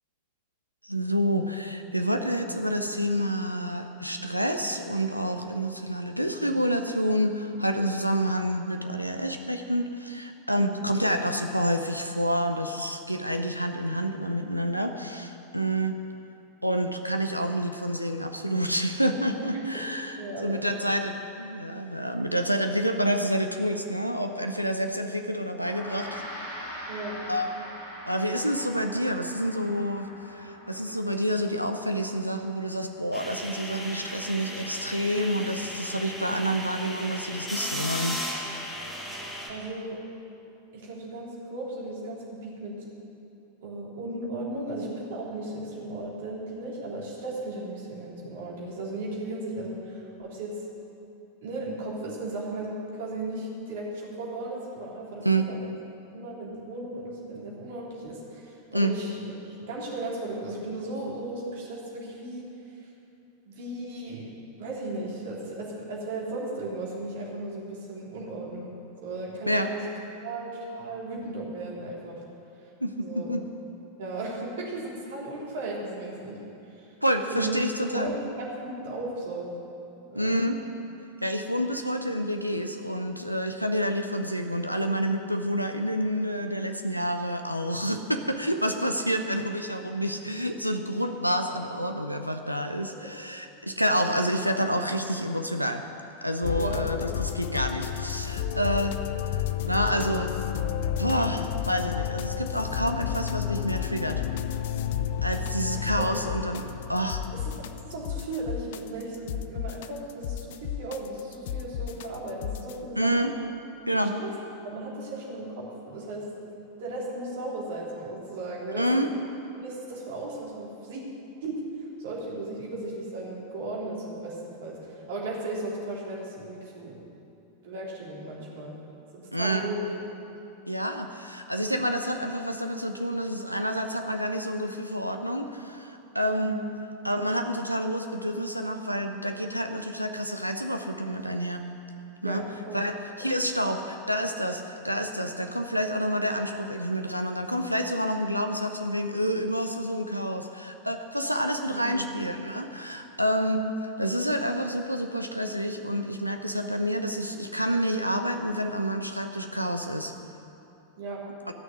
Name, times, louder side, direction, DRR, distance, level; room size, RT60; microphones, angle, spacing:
voice 1, 0.8-16.0 16.6-26.2 27.3-27.5 28.1-38.2 55.2-55.5 58.7-58.9 69.5-69.7 72.8-73.4 77.0-78.1 80.1-80.6 81.2-95.9 96.2-99.0 99.2-100.4 101.0-104.3 105.2-107.3 113.0-113.3 113.9-114.1 118.8-119.1 129.3-129.7 130.7-136.5 137.0-141.7 142.2-142.4 142.7-160.1, equal, 90° right, 5 dB, 0.6 m, -28 dB
voice 2, 10.5-10.9 19.5-19.8 20.2-21.0 26.9-27.2 36.3-36.6 39.5-40.0 40.7-42.8 43.6-50.6 51.4-55.8 56.1-59.1 59.5-62.9 63.4-64.3 64.6-68.7 69.0-69.9 70.2-72.2 73.0-73.3 74.0-76.4 76.7-76.9 77.3-79.5 80.1-80.4 96.6-96.8 105.7-106.0 107.3-113.3 113.9-114.3 114.6-116.2 116.5-118.9 119.6-121.0 121.4-127.0 127.6-128.8 129.1-129.9 136.4-136.7 142.2-142.8 143.2-143.3 151.7-152.0 161.0-161.2, right 2 dB, 55° right, -4 dB, 3.3 m, -36 dB
Gong, 25.6-35.1, equal, 75° left, 3.7 m, -43 dB
sound 1, 33.1-39.5, equal, 10° left, 2.3 m, -36 dB
sound 2, 96.4-112.8, left 9 dB, 55° left, 0.5 m, -31 dB
14.0 x 6.3 x 9.8 m, 2.8 s
figure-of-eight pair, 90°, 0 cm